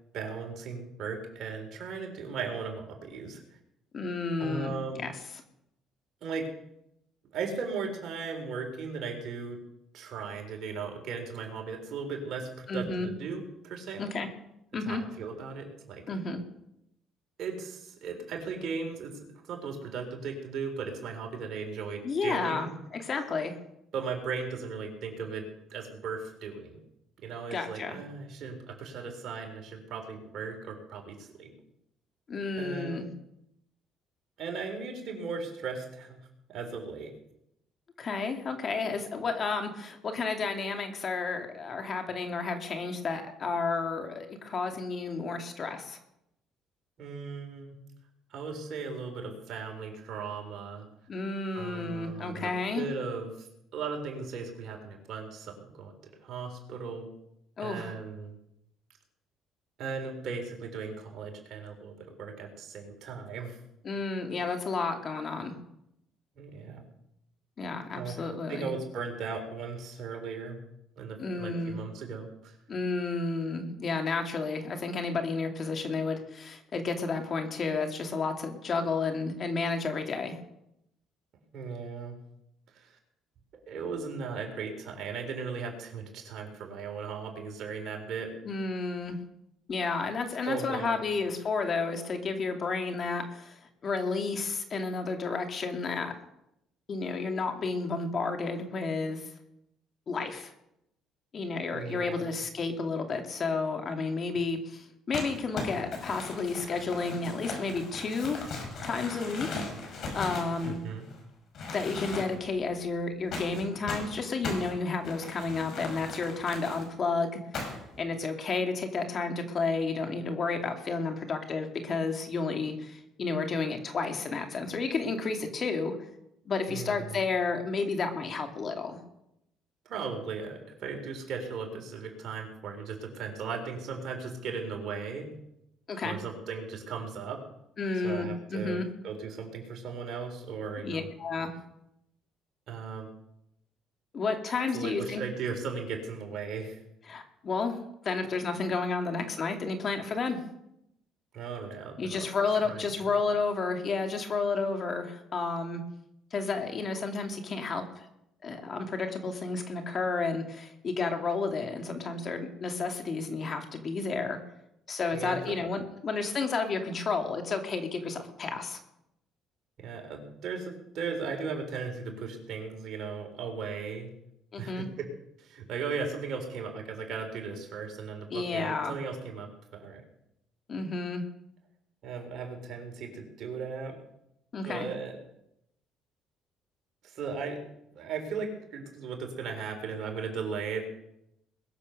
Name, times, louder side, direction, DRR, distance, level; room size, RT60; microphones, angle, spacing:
voice 1, 0.1-3.4 4.4-5.0 6.2-6.5 7.3-9.6 9.9-14.0 14.9-16.0 17.4-22.7 23.9-26.8 27.2-31.5 32.6-33.0 34.4-36.2 36.5-37.1 47.0-47.8 48.3-50.9 51.5-53.5 53.7-55.9 56.2-57.1 57.6-58.4 59.8-63.6 66.4-66.8 67.9-70.6 71.0-72.5 81.5-82.2 82.7-83.0 83.7-88.3 90.5-91.0 101.7-102.2 110.6-111.1 126.7-127.3 129.9-135.3 136.0-137.5 138.0-141.1 142.7-143.1 144.7-146.8 151.3-152.8 165.1-165.6 169.8-174.1 174.6-180.0 182.0-184.0 184.6-185.2 187.0-187.6 187.9-190.9, right 5 dB, 60° right, 2 dB, 4.2 m, -37 dB
voice 2, 3.9-5.1 12.7-13.1 14.0-14.3 14.7-15.0 16.1-16.4 22.0-23.5 27.5-28.0 32.3-33.1 38.0-46.0 51.1-52.9 57.6-57.9 63.8-65.5 67.6-68.7 71.2-71.8 72.7-80.4 88.4-89.2 89.7-96.1 96.9-99.3 100.1-100.5 101.3-108.5 108.8-109.5 109.8-110.8 111.7-117.4 118.0-125.9 126.5-129.0 135.9-136.2 137.8-138.9 140.8-141.5 144.1-145.2 147.1-147.7 148.0-150.4 152.0-155.8 156.3-158.1 158.4-164.4 164.9-168.8 174.5-174.9 178.3-178.9 180.7-181.2 184.5-184.9, left 4 dB, 45° left, 5 dB, 2.5 m, -31 dB
Crumpling crinkling, 105.1-111.2 111.5-112.5 113.3-116.8 117.5-118.0, left 3 dB, 60° left, 5.7 m, -38 dB
21.5 x 7.6 x 6.7 m, 0.80 s
cardioid pair, 100°, 0 cm